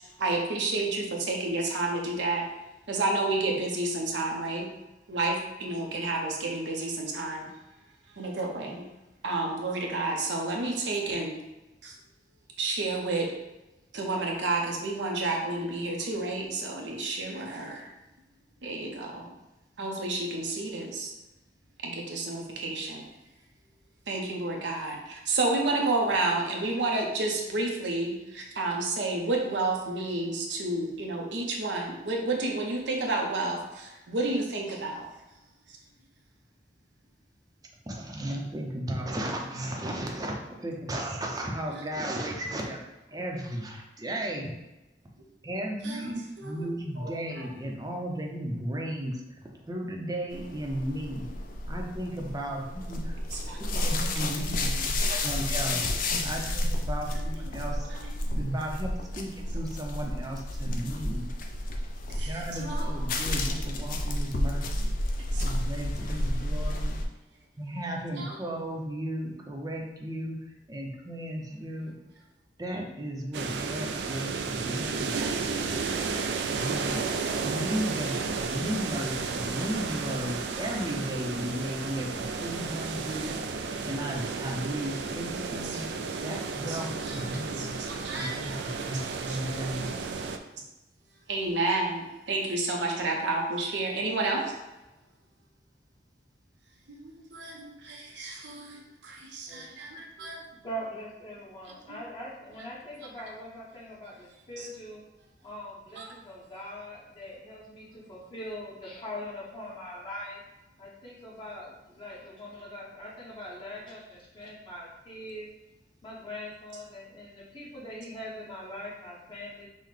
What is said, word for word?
I appreciate you for taking your time to do that because I know we get busy sometime, right? Life, you know, can have us getting busy sometime in a good way. Um, glory to God. So let me take and share with the woman of God because we want Jacqueline to be here too, right? So let me share with her. There you go. Hopefully she can see this and get this notification. Thank you, Lord God. So we want to go around and we want to just briefly um, say what wealth means to, you know, each one. What, what do when you think about wealth, what do you think about? I think about, think about how God wakes me up every day, every day, and all that He brings through the day in me. I think about someone else. I think about someone else, about Him speaking to someone else to me. God is so good. You can walk in His mercy, His grace, His glory. Have Him clothe you, correct you, and cleanse you. That is what every day we make it and I, I believe that's well. Amen. Thank you so much for that powerful share. Anyone else? God bless everyone. I, I, when I think about what I think about the spiritual um, blessings of God that helps me to fulfill the calling upon my life, I think about, like the woman of God, I think about life and strength, my kids, my grandsons, and, and the people that He has in my life, my family.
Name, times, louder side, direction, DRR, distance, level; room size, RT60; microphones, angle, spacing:
voice 1, 0.2-2.4 2.9-4.7 5.1-7.5 8.2-8.8 9.2-11.4 11.8-11.9 12.6-13.3 13.9-17.9 18.6-19.3 19.8-21.1 21.8-23.0 24.1-35.1 41.7-41.8 45.8-46.0 46.4-46.7 47.0-47.5 53.3-53.6 54.1-54.8 55.1-55.2 55.7-55.8 57.1-57.3 57.9-58.1 62.2-62.3 62.6-63.0 63.3-63.4 65.3-65.4 68.2-68.4 75.2-75.3 86.7-86.8 87.1-87.2 87.6-88.6 89.3-89.4 91.3-94.4 97.0-100.4 106.0-106.1, right 2 dB, 85° right, 0 dB, 0.7 m, -30 dB
voice 2, 37.9-42.8 43.1-44.5 45.4-51.3 51.7-53.1 53.6-57.9 58.3-58.9 59.2-61.3 62.2-64.9 65.4-67.0 67.6-72.0 72.6-75.2 76.5-77.0 77.4-87.8 88.1-89.9, right 1 dB, 20° right, 0 dB, 0.6 m, -35 dB
sound 1, 50.3-67.0, left 1 dB, 50° left, 0.4 m, -31 dB
sound 2, 73.3-90.4, right 4 dB, 70° right, 0.3 m, -33 dB
voice 3, 99.5-99.8 100.6-105.0 105.4-110.4 110.8-115.5 116.0-119.6, equal, 30° left, -6 dB, 1.0 m, -42 dB
5.6 x 2.1 x 3.2 m, 1.0 s
head